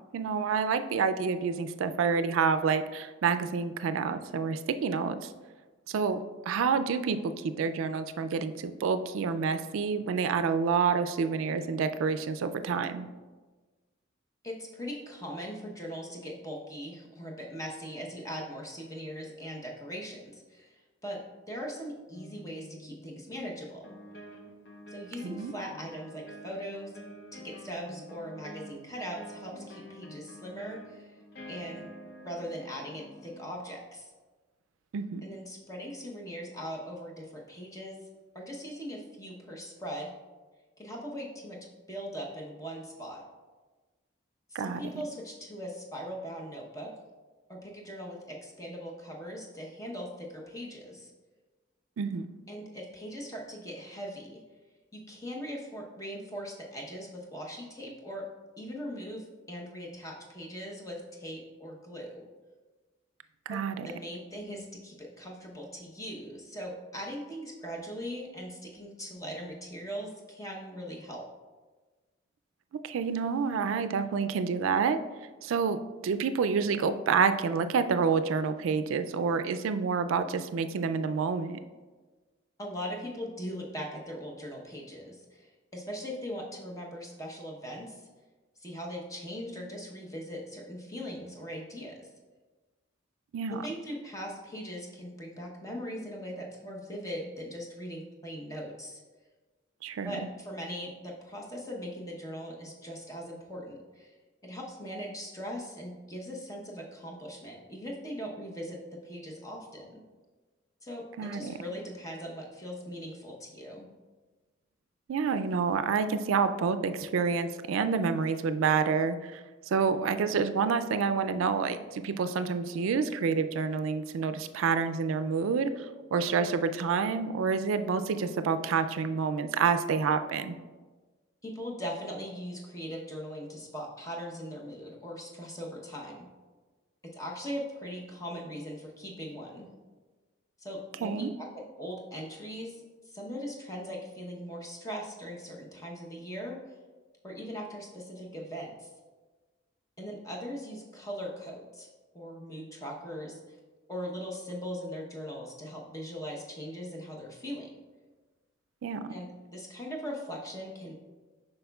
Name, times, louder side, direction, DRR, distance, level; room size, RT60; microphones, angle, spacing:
voice 1, 0.1-5.3 5.9-13.1 25.2-25.5 34.9-35.2 44.5-44.8 52.0-52.3 63.5-63.9 72.8-75.0 75.4-81.6 93.3-93.6 99.8-100.3 111.2-111.6 115.1-119.4 119.7-130.6 141.0-141.3 158.8-159.1, right 5 dB, 85° right, 10 dB, 0.3 m, -28 dB
voice 2, 14.4-24.0 24.9-26.9 27.3-31.2 31.5-31.9 32.2-34.1 35.2-38.0 38.3-40.1 40.8-41.6 41.9-43.3 44.5-46.9 47.5-51.1 52.5-54.4 54.9-58.3 58.6-62.2 63.5-63.6 63.9-71.3 82.6-88.0 88.6-92.1 93.5-99.0 100.0-104.1 104.4-110.0 110.8-113.9 131.4-136.3 137.1-139.7 140.6-146.6 147.2-148.9 150.0-153.6 153.9-157.7 159.1-160.9, equal, 15° left, -1 dB, 0.8 m, -40 dB
sound 1, 22.1-23.3 23.8-33.4, equal, 55° left, 0.6 m, -48 dB
7.9 x 5.5 x 2.3 m, 1.3 s
head